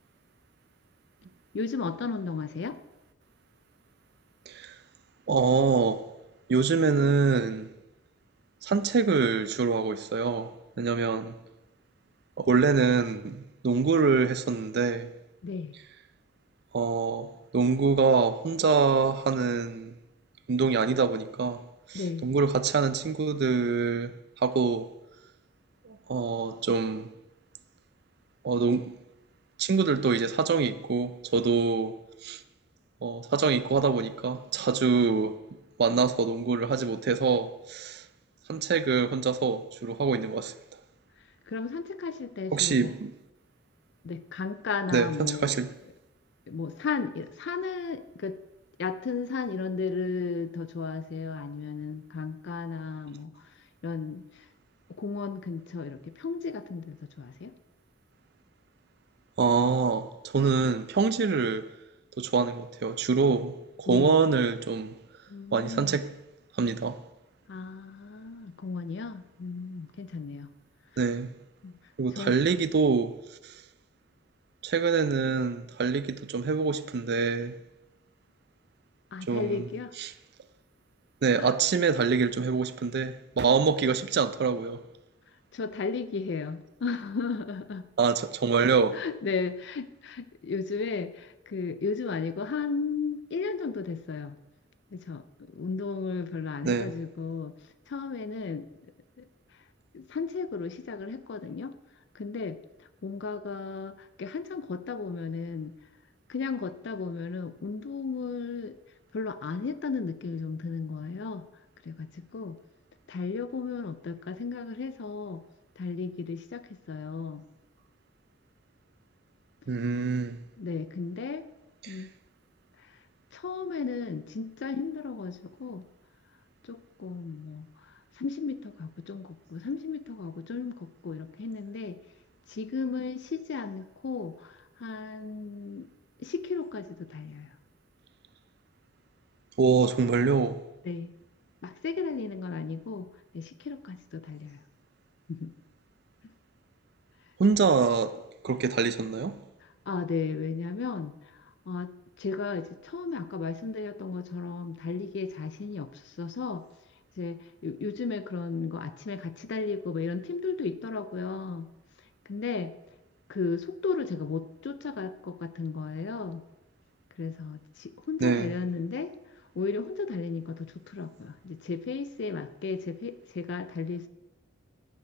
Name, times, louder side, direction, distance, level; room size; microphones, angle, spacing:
voice 1, 1.5-2.8 15.4-15.8 21.9-22.3 41.5-42.9 44.0-45.6 46.5-48.4 48.8-53.4 53.8-54.4 55.0-57.5 63.9-64.1 65.3-66.0 67.5-70.5 71.6-71.8 72.1-72.3 79.1-79.9 81.4-81.5 85.5-87.9 88.9-94.4 94.9-97.5 97.9-98.7 99.2-99.3 99.9-101.8 102.1-102.6 103.0-105.7 106.3-108.8 109.1-111.5 111.8-112.6 113.1-115.4 115.8-117.4 120.6-121.5 121.9-122.1 123.3-125.9 126.6-132.0 132.5-135.9 136.2-137.5 140.8-141.1 141.6-144.6 145.3-145.5 146.2-146.3 149.6-151.1 151.7-156.6 157.2-161.7 162.3-162.7 163.3-166.4 167.2-169.1 169.6-174.1, left 4 dB, 60° left, 0.4 m, -34 dB
voice 2, 5.3-6.0 6.5-7.7 8.6-10.5 10.8-11.3 12.4-15.1 16.7-19.9 20.5-21.6 21.9-24.9 25.8-27.1 28.4-28.9 29.6-31.9 32.2-32.4 33.0-35.4 35.8-38.0 38.5-40.5 42.5-43.1 44.9-45.7 59.4-61.6 62.2-65.0 65.5-66.1 66.6-67.0 71.0-71.3 72.0-73.1 74.6-77.5 79.3-79.6 80.0-80.1 81.2-84.8 88.0-89.0 96.6-96.9 119.7-120.4 121.8-122.0 139.6-140.6 147.4-148.1 148.4-149.4 168.2-168.5, right 5 dB, 55° right, 0.4 m, -25 dB
9.4 x 5.1 x 5.5 m
head